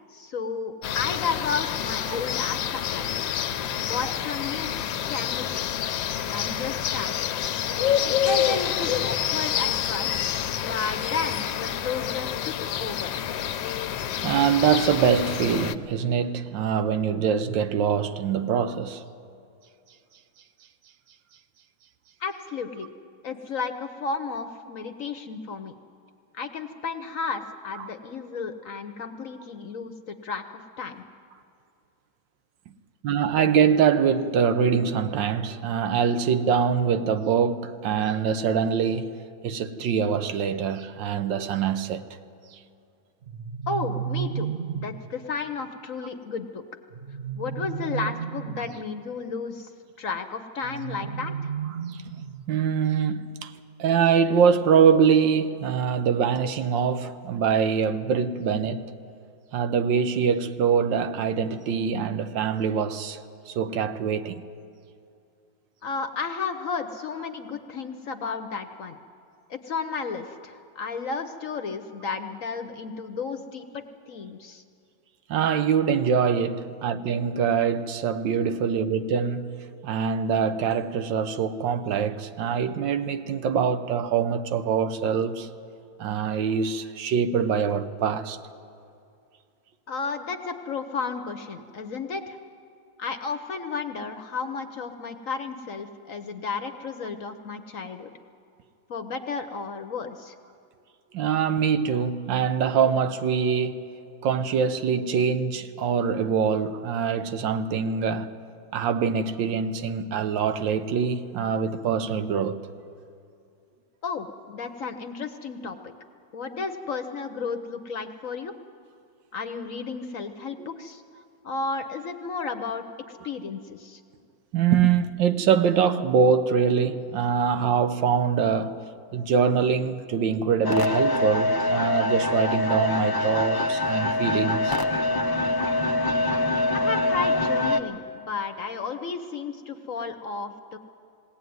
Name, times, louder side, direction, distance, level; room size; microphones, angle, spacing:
voice 1, 0.1-3.3 3.8-4.7 5.1-5.8 6.3-7.3 8.0-12.5 12.8-13.2 22.2-22.9 23.2-25.7 26.3-31.0 43.7-46.6 47.3-49.7 50.0-51.5 65.8-69.0 69.5-74.6 89.9-92.4 93.0-98.1 98.9-100.3 114.0-115.8 116.3-118.5 119.3-121.0 121.4-124.0 136.7-140.8, left 5 dB, 55° left, 1.0 m, -33 dB
sound 1, 0.8-15.8, left 10 dB, 85° left, 1.5 m, -28 dB
voice 2, 14.2-19.0 27.8-27.9 33.0-39.1 39.4-42.0 51.9-52.0 52.5-53.5 53.8-59.0 59.5-64.4 75.3-79.5 79.8-85.5 86.0-88.4 101.1-103.9 104.2-108.3 108.7-112.6 124.5-128.8 129.1-134.8, right 7 dB, 75° right, 1.5 m, -24 dB
sound 2, 43.2-45.1 46.9-48.8 50.6-52.6, right 8 dB, 40° right, 0.9 m, -33 dB
sound 3, 130.6-137.8, left 2 dB, 35° left, 0.3 m, -24 dB
20.5 x 17.5 x 9.4 m
omnidirectional pair, 2.0 m